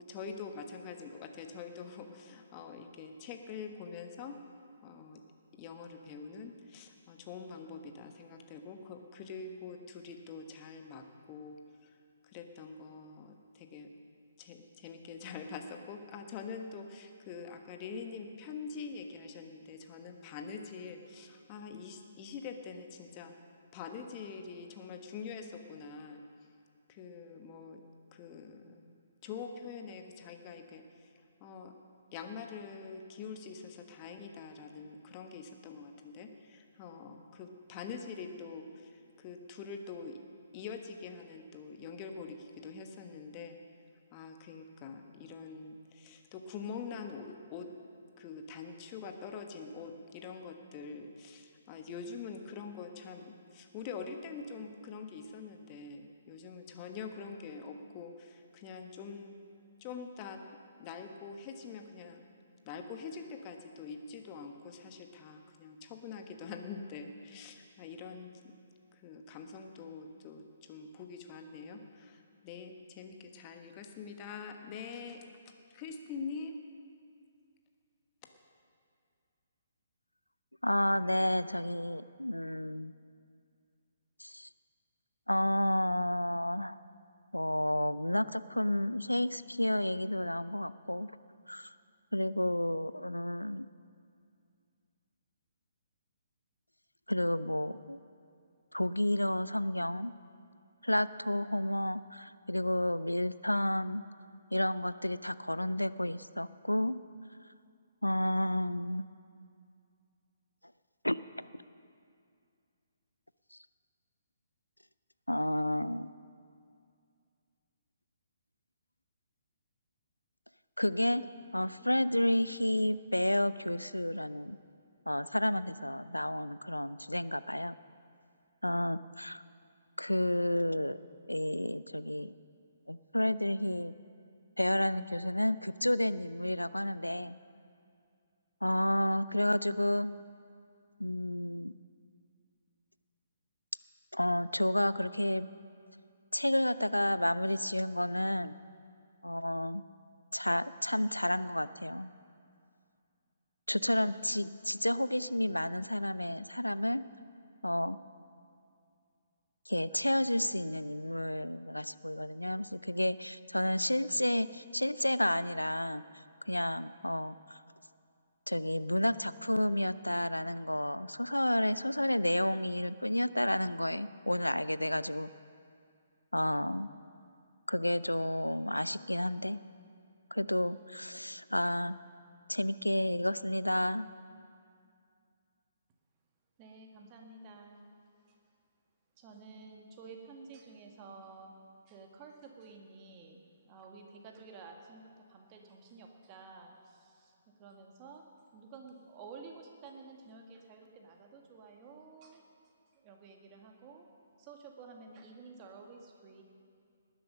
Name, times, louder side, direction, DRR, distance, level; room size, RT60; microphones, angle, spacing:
voice 1, 0.0-4.4 4.8-5.2 5.5-12.0 12.2-13.9 14.4-23.3 23.7-26.2 26.9-27.8 28.1-28.9 29.2-31.7 32.1-40.2 40.5-43.6 44.1-47.7 48.2-59.3 59.8-60.4 60.8-62.2 62.6-68.5 68.9-75.3 75.7-76.5, left 5 dB, 30° left, 5 dB, 1.3 m, -45 dB
voice 2, 80.6-82.9 84.2-84.5 85.3-86.8 87.3-91.1 91.5-91.7 92.1-93.7 97.1-98.0 98.7-100.1 100.8-104.0 104.5-107.0 108.0-109.1 111.0-111.5 115.3-116.1 120.8-121.3 121.5-124.6 125.1-127.8 128.6-129.4 130.0-131.0 131.3-132.3 132.9-133.9 134.6-137.4 138.6-140.1 141.0-141.7 144.1-145.5 146.3-148.6 149.2-149.8 150.3-152.1 153.7-157.0 157.6-158.0 159.7-166.0 166.5-167.6 168.5-175.3 176.3-176.9 177.7-179.6 180.3-182.0 182.5-184.1, left 1 dB, 90° left, 16 dB, 0.4 m, -31 dB
voice 3, 186.6-187.8 189.2-191.5 191.9-198.2 198.5-202.4 202.9-204.1 204.4-206.4, right 4 dB, 30° right, 2 dB, 1.8 m, -51 dB
19.0 x 10.5 x 5.4 m, 2.4 s
figure-of-eight pair, 130°, 0 cm